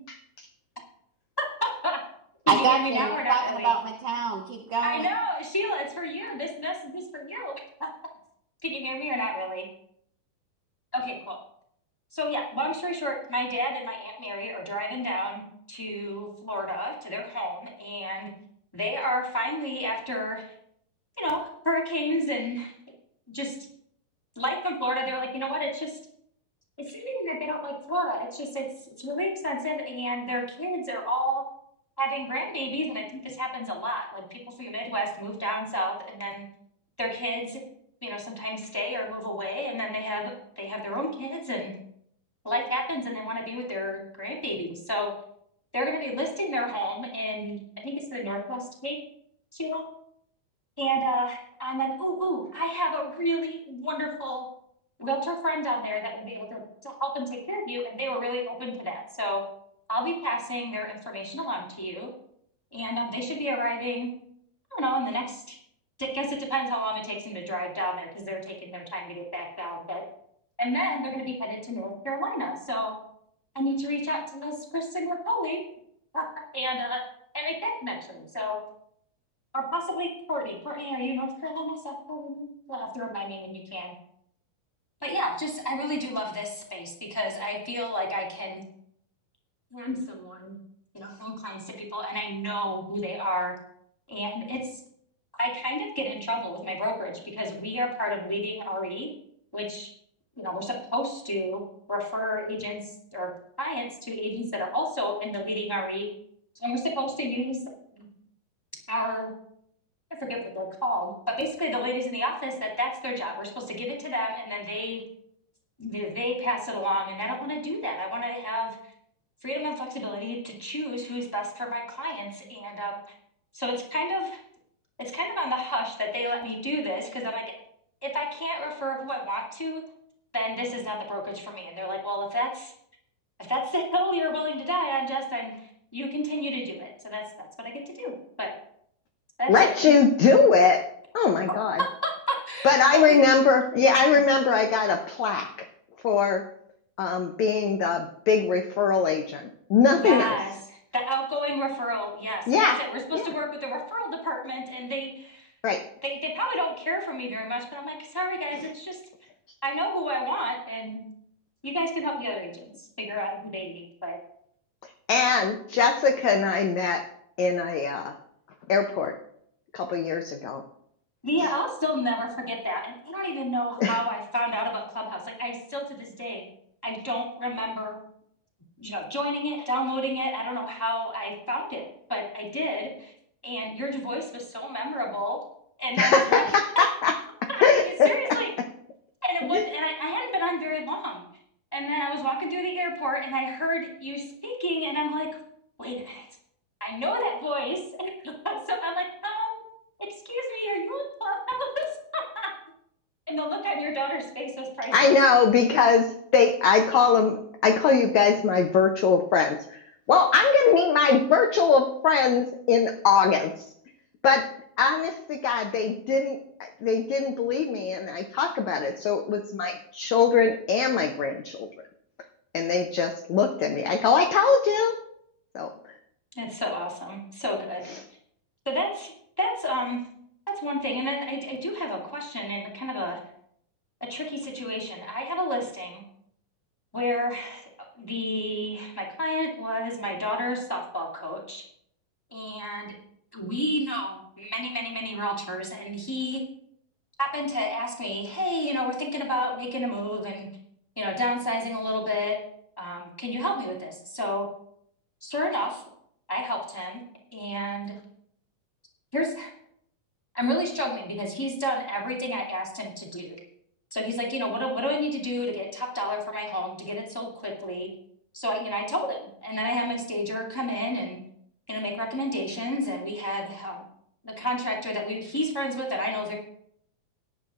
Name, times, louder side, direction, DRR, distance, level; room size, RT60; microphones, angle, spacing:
voice 1, 1.4-2.0 2.4-3.7 4.8-7.9 8.6-9.6 10.9-11.4 12.1-15.4 15.7-18.3 18.7-20.5 21.2-22.7 23.3-23.5 24.3-26.0 26.9-31.4 32.0-36.4 37.0-37.6 38.0-41.7 42.4-45.1 45.7-47.6 47.8-49.0 49.5-49.8 50.8-54.5 55.0-59.4 59.9-62.1 62.7-64.1 64.7-65.6 66.0-70.0 70.6-72.9 73.5-75.6 76.1-76.2 76.5-77.0 77.3-78.6 79.5-83.9 85.0-88.6 89.7-90.6 90.9-93.5 94.1-94.7 95.4-99.1 99.5-99.9 100.4-101.6 101.9-102.8 103.1-103.3 103.6-106.1 106.6-107.6 107.9-108.1 108.9-109.3 110.2-115.0 115.8-118.7 119.4-123.0 123.5-124.4 125.0-127.4 128.0-129.8 130.3-132.7 133.5-137.7 138.0-138.1 138.4-138.5 139.4-140.0 141.5-143.2 150.0-155.5 156.0-159.0 159.6-161.0 161.6-164.2 171.2-176.4 176.8-178.0 178.8-183.1 183.4-185.4 185.8-186.4 186.7-186.9 187.5-188.5 189.2-191.2 191.7-195.3 195.8-196.3 196.8-199.6 200.2-202.5 203.3-205.2 226.3-227.9 228.6-230.0 230.6-233.2 234.1-236.0 236.9-237.7 238.0-241.6 242.3-242.9 243.3-246.4 247.2-250.5 250.9-252.4 252.8-254.4 255.2-255.8 256.3-257.0 257.3-257.9 259.1-259.5 260.3-263.4 263.9-267.9 268.3-271.2 271.7-273.8 274.2-276.3, equal, 10° left, -3 dB, 1.7 m, -30 dB
voice 2, 2.5-5.1, right 5 dB, 80° right, 4 dB, 1.3 m, -25 dB
voice 3, 139.5-140.8 141.1-141.8 142.6-145.5 146.0-146.4 147.0-150.4 152.5-152.8 153.1-153.3 155.6-155.8 165.1-167.0 167.4-168.1 168.7-169.1 169.7-170.6 173.8-174.0 186.0-187.1 187.4-188.1 189.4-189.6 204.9-209.8 210.1-213.5 214.2-214.5 214.8-216.4 216.8-221.7 222.5-225.0 225.5-225.7, left 6 dB, 80° left, 5 dB, 1.6 m, -21 dB
18.0 x 11.0 x 2.5 m, 0.68 s
omnidirectional pair, 4.1 m